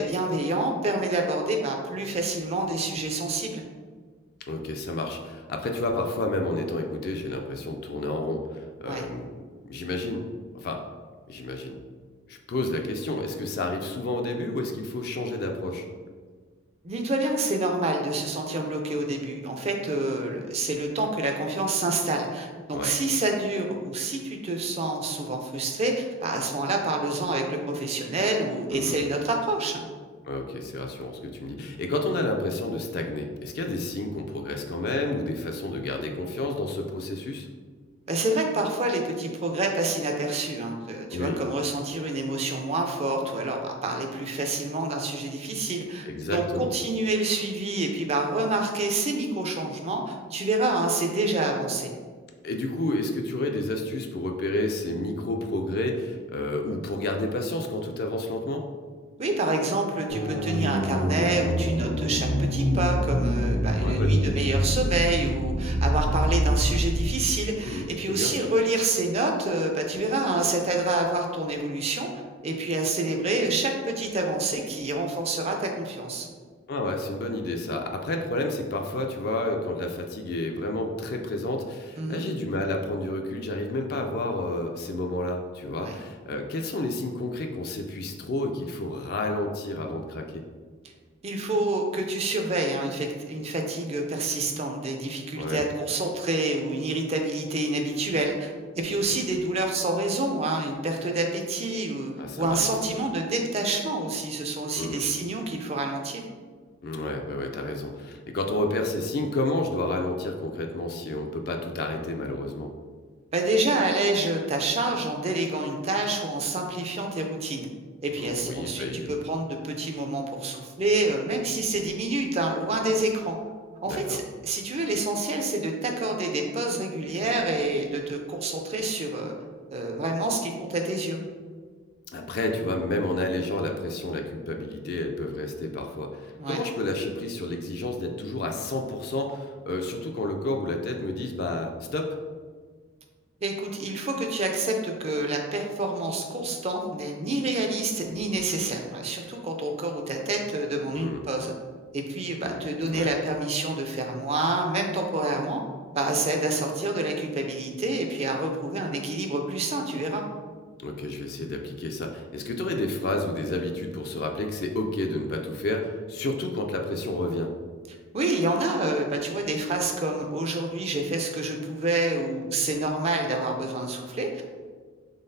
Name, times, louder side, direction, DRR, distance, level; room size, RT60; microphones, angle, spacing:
voice 1, 0.0-3.6 8.8-9.0 16.8-29.9 38.1-51.9 59.2-72.1 72.4-76.3 82.0-82.2 85.8-85.9 91.2-106.2 113.3-117.7 118.0-123.4 123.8-129.3 129.7-131.2 136.4-136.6 143.4-151.5 151.9-155.6 155.9-160.2 168.1-174.4, right 2 dB, 30° right, 3 dB, 0.4 m, -28 dB
voice 2, 4.5-9.3 9.7-10.3 10.5-10.8 11.3-11.8 12.3-15.9 22.7-22.9 28.7-29.0 30.3-37.5 41.1-41.4 46.1-46.7 52.4-58.6 63.8-64.4 67.6-68.5 76.7-90.4 95.4-95.6 102.2-102.7 104.8-105.0 106.8-112.7 118.2-119.1 123.9-124.2 132.1-142.1 150.9-151.2 152.4-152.6 152.9-153.1 160.8-167.5, left 2 dB, 50° left, 3 dB, 0.3 m, -30 dB
sound 1, 60.1-67.1, equal, 80° left, 1.1 m, -25 dB
3.8 x 3.5 x 2.6 m, 1.5 s
head